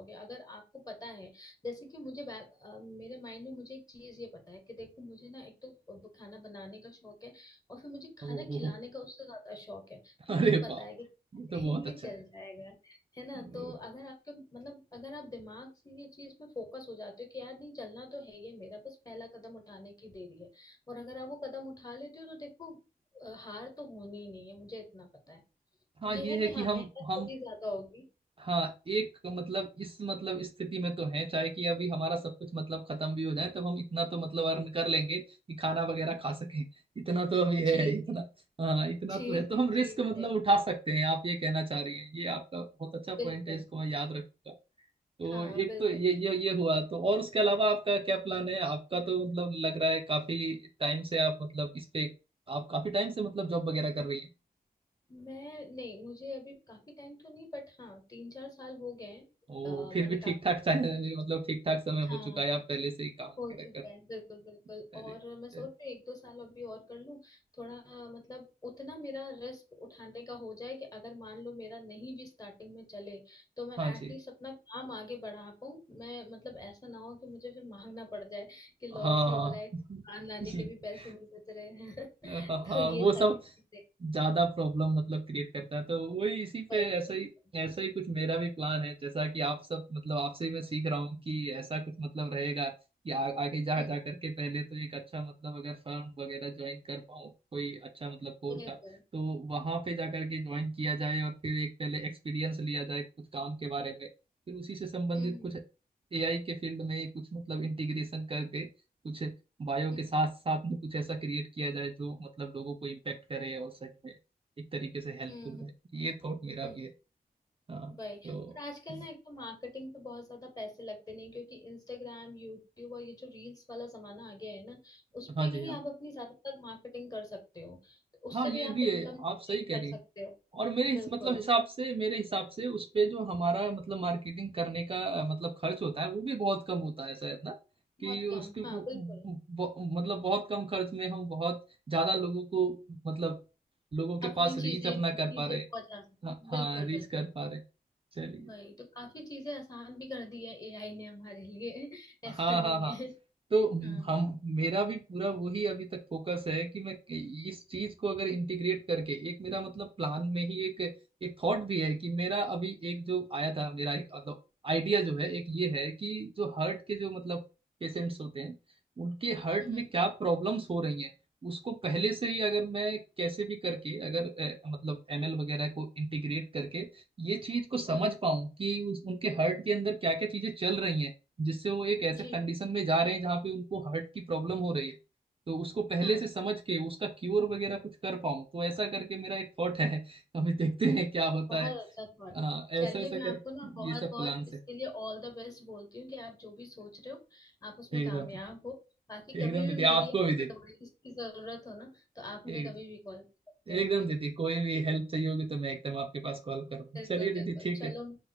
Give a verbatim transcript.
गया। अगर आपको पता है, जैसे कि मुझे बै- अ, मेरे माइंड में मुझे एक चीज ये पता है कि देखो मुझे ना एक तो ब- खाना बनाने का शौक है, और फिर मुझे खाना ओहो। खिलाने का उससे ज्यादा शौक है। तो मुझे अरे पता है कि वाह, ये तो कहीं बहुत भी अच्छा है। चल जाएगा, है ना। तो अगर आपके मतलब अगर आप दिमाग से ये चीज में फोकस हो जाते हो कि यार नहीं, चलना तो है ये, मेरा बस पहला कदम उठाने की देरी है, और अगर आप वो कदम उठा लेते हो तो देखो अ, हार तो होनी ही नहीं है, मुझे इतना पता है। हाँ, ये ये है है कि कि हाँ, हम मेहनत हम थोड़ी ज्यादा होगी। हाँ, एक मतलब इस मतलब स्थिति में तो है, चाहे कि अभी हमारा सब कुछ मतलब खत्म भी हो जाए, तब हम इतना तो मतलब अर्न कर लेंगे कि खाना वगैरह खा सकें। इतना तो अभी है, जी इतना। हाँ, इतना जी तो है, तो हम जी रिस्क जी, मतलब उठा सकते हैं, आप ये कहना चाह रही हैं। ये आपका बहुत अच्छा पॉइंट है, बिल्कुल। इसको मैं याद रखूंगा। तो हाँ एक तो बिल्कुल। ये ये ये हुआ, तो और उसके अलावा आपका क्या प्लान है? आपका तो मतलब लग रहा है काफी टाइम से आप मतलब इस पे, आप काफी टाइम से मतलब जॉब वगैरह कर रही हैं। मैं नहीं, मुझे अभी काफी टाइम तो नहीं, बट हाँ तीन चार साल हो गए हैं। ओ, अ, फिर भी मैंने ठीक काफी ठाक टाइम, मतलब ठीक ठाक समय हो चुका हाँ, है, आप पहले से ही काम हो वगैरह कर। चुका है, बिल्कुल बिल्कुल। अरे, और मैं सोच रही हूँ एक दो साल अभी और कर लूँ, थोड़ा मतलब उतना मेरा रिस्क उठाने का हो जाए कि अगर मान लो मेरा नहीं भी स्टार्टिंग में चले, तो मैं हाँ जी। एटलीस्ट अपना काम आगे बढ़ा पाऊँ। मैं मतलब ऐसा ना हो कि मुझे फिर मांगना पड़ जाए कि लॉस हो हाँ रहा है, दुकान लाने के भी पैसे नहीं बच रहे हैं। हाँ तो हाँ, ये वो सब सारी चीजें, ज्यादा प्रॉब्लम मतलब क्रिएट करता है, तो वही इसी पे वही ऐसा ही ऐसा ही कुछ मेरा भी प्लान है, जैसा कि आप सब मतलब आपसे ही मैं सीख रहा हूँ कि ऐसा कुछ मतलब रहेगा कि आ, आगे जा जा करके पहले तो एक अच्छा मतलब अगर फर्म वगैरह ज्वाइन कर पाऊँ, कोई अच्छा मतलब कोर ये का, तो तो वहां पे जा करके ज्वाइन किया जाए और फिर एक पहले एक्सपीरियंस लिया जाए कुछ काम के बारे में, फिर उसी से संबंधित हम्म कुछ ए आई के फील्ड में कुछ मतलब इंटीग्रेशन करके कुछ बायो के साथ साथ में कुछ ऐसा क्रिएट किया जाए जो मतलब लोगों को इम्पेक्ट करे और सच में एक तरीके से हेल्पफुल हम्म रहे। ये थॉट मेरा भी है। हाँ, वही। और तो आजकल ना एक तो मार्केटिंग पे बहुत ज्यादा पैसे लगते नहीं, क्योंकि इंस्टाग्राम यूट्यूब और ये जो रील्स वाला जमाना आ गया है ना, उस हाँ पे जी, ही हाँ। आप अपनी ज्यादातर मार्केटिंग कर सकते हो, तो हाँ, उससे भी ये आप भी है, इनकम आप सही जनरेट कह कर रही हैं। सकते हो। और मेरे हिस, मतलब बिल्कुल। हिसाब से मेरे हिसाब से उस पे जो हमारा मतलब मार्केटिंग करने का अ, मतलब खर्च होता है वो भी बहुत कम होता है शायद ना, बहुत कि कम, उसके हाँ वो- बिल्कुल। वो- मतलब बहुत कम खर्च में हम बहुत ज्यादा लोगों को मतलब लोगों के अपनी पास रीच चीजें अपना कर पा चीजें रहे हैं। पहुंचा हाँ सकते, हाँ, बिल्कुल रीच कर बिल्कुल। पा रहे हैं। चलिए। वही तो, काफी चीजें आसान भी कर दी है ए आई ने हमारे लिए। ऐसा हाँ हाँ नहीं हाँ, है। तो हाँ हम मेरा भी पूरा वही अभी तक फोकस है कि मैं इस चीज को अगर इंटीग्रेट करके, एक मेरा मतलब प्लान में ही एक एक थॉट भी है कि मेरा अभी एक जो आया था, मेरा एक मतलब आइडिया जो है एक ये है कि जो हार्ट के जो मतलब पेशेंट्स होते हैं, उनके हार्ट में हम्म क्या प्रॉब्लम्स हो रही हैं, उसको पहले से ही अगर मैं कैसे भी करके अगर अ, मतलब एम एल वगैरह को इंटीग्रेट करके ये चीज को हम्म, समझ पाऊं कि उस, उनके हार्ट के अंदर क्या क्या चीजें चल रही हैं, जिससे वो एक ऐसे जी कंडीशन में जा रहे हैं जहाँ पे उनको हार्ट की प्रॉब्लम हो रही है, तो उसको पहले हाँ। से समझ के उसका क्योर वगैरह कुछ कर पाऊँ, तो ऐसा करके मेरा एक थॉट है। अभी देखते हैं क्या होता है। बहुत अच्छा थॉट है। हाँ, ऐसा चलिए, ऐसा मैं कर आपको ना ये बहुत सब बहुत प्लान से। इसके लिए ऑल द बेस्ट बोलती हूँ कि आप जो भी सोच रहे हो आप उसमें एकदम कामयाब हो। बाकी कभी एकदम भी दीदी, मेरी आपको भी दीदी, एडवाइस की जरूरत हो ना, तो आप मुझे एक, कभी भी कॉल कर सकते हो। एकदम दीदी, कोई भी हेल्प चाहिए होगी तो मैं एकदम आपके पास कॉल करूँ। बिल्कुल चलिए दीदी, बिल्कुल, ठीक है। चलो।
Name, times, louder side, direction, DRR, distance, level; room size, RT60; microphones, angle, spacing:
voice 1, 0.0-11.0 11.5-22.8 23.1-25.4 26.0-26.8 27.3-28.0 37.7-38.2 39.1-40.3 43.2-43.6 45.3-45.8 55.1-59.3 59.6-60.3 62.0-62.6 63.4-79.7 80.0-83.4 83.7-83.8 86.7-86.9 93.7-93.9 98.5-99.0 105.1-105.5 109.9-110.1 115.3-115.7 116.6-116.8 117.9-129.2 129.5-129.8 130.2-130.3 130.8-131.4 138.0-139.3 144.2-145.0 145.3-146.0 146.3-147.3 148.3-153.1 153.8-154.2 157.8-157.9 169.6-169.9 177.9-178.0 182.1-182.4 186.0-186.2 191.5-192.3 192.8-194.3 194.7-198.8 199.1-200.1 200.5-203.2 203.7-203.9 206.9-208.2, left 2 dB, 20° left, 3 dB, 1.1 m, -43 dB
voice 2, 8.2-8.7 10.3-10.8 11.3-11.8 13.5-13.7 26.0-27.3 28.4-36.7 37.0-38.2 38.6-44.6 45.2-52.1 52.5-54.3 59.5-63.3 64.9-65.0 65.5-65.7 73.8-74.1 78.9-79.6 79.9-80.0 80.4-80.7 82.2-83.3 84.0-92.7 93.0-98.8 99.1-103.0 103.3-104.1 104.5-105.6 106.1-108.7 109.0-109.3 109.6-114.1 114.7-116.9 117.7-117.9 118.2-118.5 125.4-125.8 128.3-129.9 130.5-137.6 138.0-141.6 141.9-143.4 143.9-145.6 146.2-147.6 148.2-148.5 152.3-152.9 153.5-160.9 161.2-164.4 164.6-167.4 167.8-168.6 169.0-171.1 171.4-181.1 181.4-185.0 185.5-191.7 192.3-193.4 193.7-194.5 197.9-198.3 199.3-200.5 202.5-202.7 203.7-207.9, right 3 dB, 35° right, 5 dB, 0.4 m, -32 dB
2.9 x 2.0 x 3.9 m, 0.32 s
cardioid pair, 60°, 16 cm